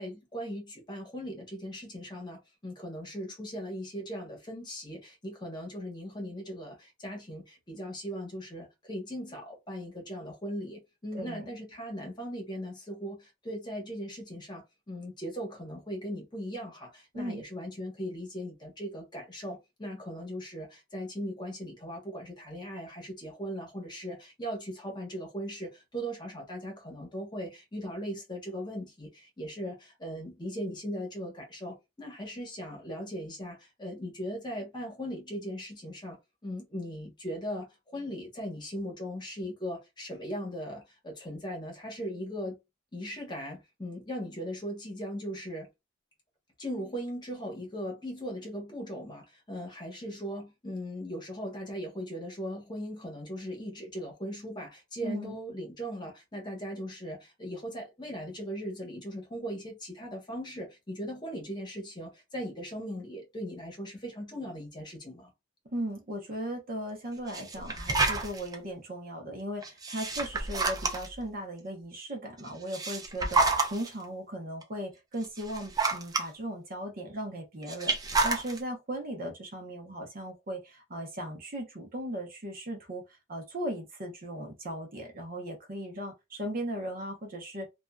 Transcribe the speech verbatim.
关于举办婚礼的这件事情上呢，嗯，可能是出现了一些这样的分歧。你可能就是您和您的这个家庭比较希望就是可以尽早办一个这样的婚礼，嗯，那对。但是他男方那边呢，似乎对在这件事情上，嗯，节奏可能会跟你不一样哈，那也嗯。是完全可以理解你的这个感受。那可能就是在亲密关系里头啊，不管是谈恋爱还是结婚了，或者是要去操办这个婚事，多多少少大家可能都会遇到类似的这个问题，也是，呃，理解你现在的这个感受。那还是想了解一下，呃，你觉得在办婚礼这件事情上，嗯，你觉得婚礼在你心目中是一个什么样的，呃，存在呢？它是一个仪式感，嗯，让你觉得说即将就是进入婚姻之后一个必做的这个步骤吗？呃，还是说，嗯，有时候大家也会觉得说婚姻可能就是一纸这个婚书吧，既然嗯。都领证了，那大家就是以后在未来的这个日子里，就是通过一些其他的方式，你觉得婚礼这件事情在你的生命里，对你来说是非常重要的一件事情吗？嗯，我觉得相对来讲还是对我有点重要的，因为它确实是一个比较盛大的一个仪式感嘛。我也会觉得平常我可能会更希望，嗯，把这种焦点让给别人，但是在婚礼的这上面，我好像会，呃，想去主动地去试图，呃，做一次这种焦点，然后也可以让身边的人啊，或者是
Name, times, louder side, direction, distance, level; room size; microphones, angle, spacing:
voice 1, 0.0-36.2 36.4-42.6 42.9-45.7 46.6-65.3, equal, 25° left, 1.0 m, -39 dB
voice 2, 11.1-11.4 17.1-17.4 55.0-55.4 65.7-78.0 78.2-87.7, right 1 dB, 50° right, 0.8 m, -37 dB
sound 1, 67.3-68.5 69.6-71.2 72.5-73.9 74.6-74.7 75.2-76.3 77.6-78.6, right 3 dB, 20° right, 0.4 m, -29 dB
2.6 x 2.4 x 2.2 m
head